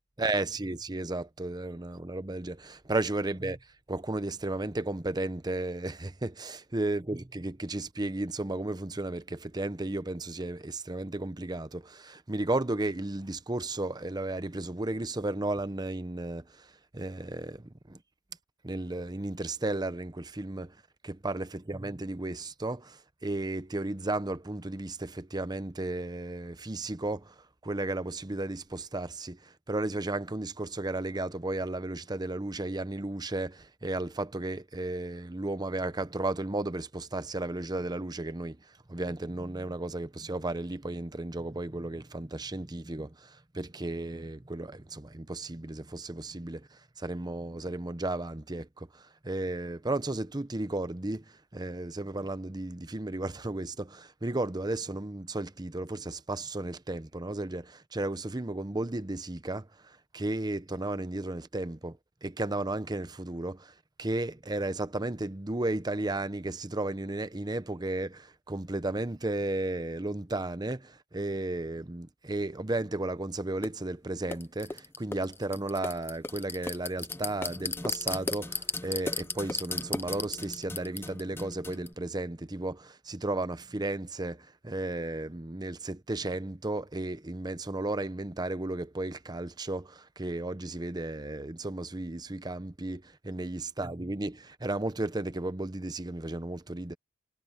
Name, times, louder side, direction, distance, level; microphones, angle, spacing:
voice 1, 0.2-3.6 3.9-18.0 18.6-96.9, right 2 dB, 20° right, 0.8 m, -34 dB
sound 1, 73.6-73.7 74.3-81.9, left 3 dB, 10° left, 0.7 m, -36 dB
head